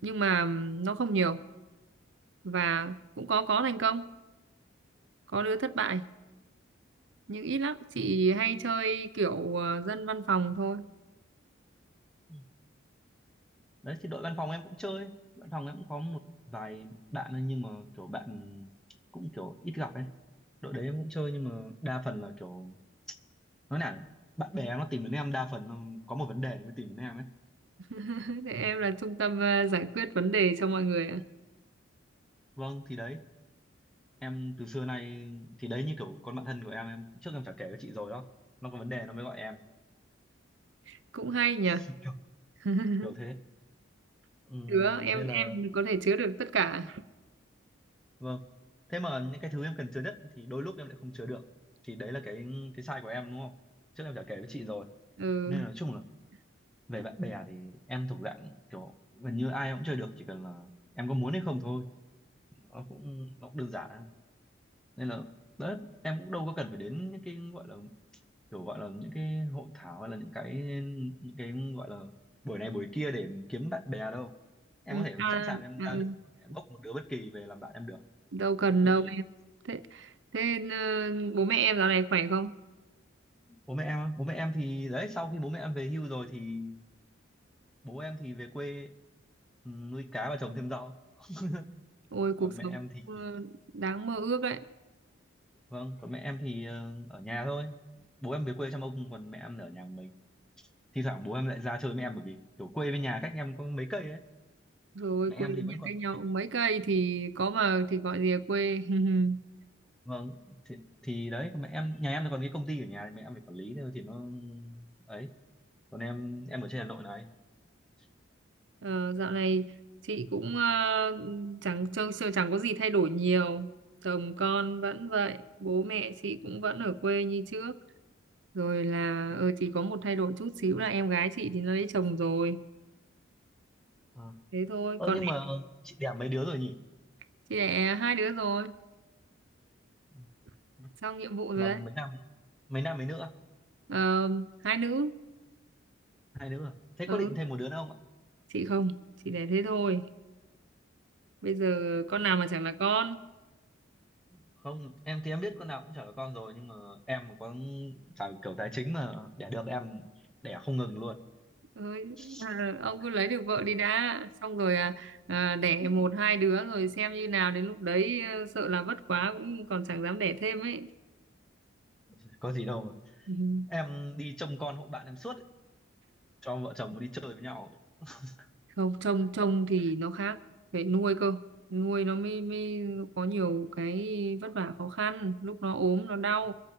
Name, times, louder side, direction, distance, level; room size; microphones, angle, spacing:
voice 1, 0.0-1.4 2.4-4.0 5.3-6.1 7.3-10.9 27.9-31.3 40.9-41.9 42.6-43.1 44.7-47.0 55.2-55.7 74.9-76.2 78.3-79.2 79.6-82.5 92.1-92.8 93.1-94.6 104.9-109.4 118.8-119.7 120.0-123.7 124.0-127.8 128.5-132.6 134.5-135.3 137.5-138.7 141.0-141.8 143.9-145.1 147.1-147.3 148.5-149.0 149.2-150.1 151.4-153.2 161.8-170.9 173.3-173.7 178.8-180.4 180.7-181.4 181.7-186.5, right 4 dB, 65° right, 0.6 m, -30 dB
voice 2, 13.8-18.7 19.1-20.1 20.6-22.8 23.1-23.2 23.7-24.0 24.4-27.3 32.6-33.2 34.2-38.3 38.6-39.6 42.0-42.1 43.0-43.4 44.4-45.6 48.2-48.4 48.9-51.4 51.8-53.5 54.0-54.9 55.5-56.0 56.9-61.9 62.7-64.1 65.0-65.3 65.6-67.9 68.5-72.1 72.4-74.3 74.9-76.1 76.4-78.0 78.8-79.1 83.7-86.8 87.8-88.9 89.6-91.7 92.4-93.2 95.7-100.1 100.9-104.2 105.3-106.2 110.1-115.3 115.9-117.3 129.3-129.4 134.1-134.4 135.0-136.8 140.1-140.3 140.8-140.9 141.5-142.2 142.7-143.3 146.3-147.9 154.3-160.1 160.4-161.2 162.2-162.4 165.8-165.9 172.1-173.3 173.7-175.4 176.4-177.8 178.0-178.5, equal, 5° left, 0.8 m, -37 dB
24.0 x 8.0 x 5.4 m
head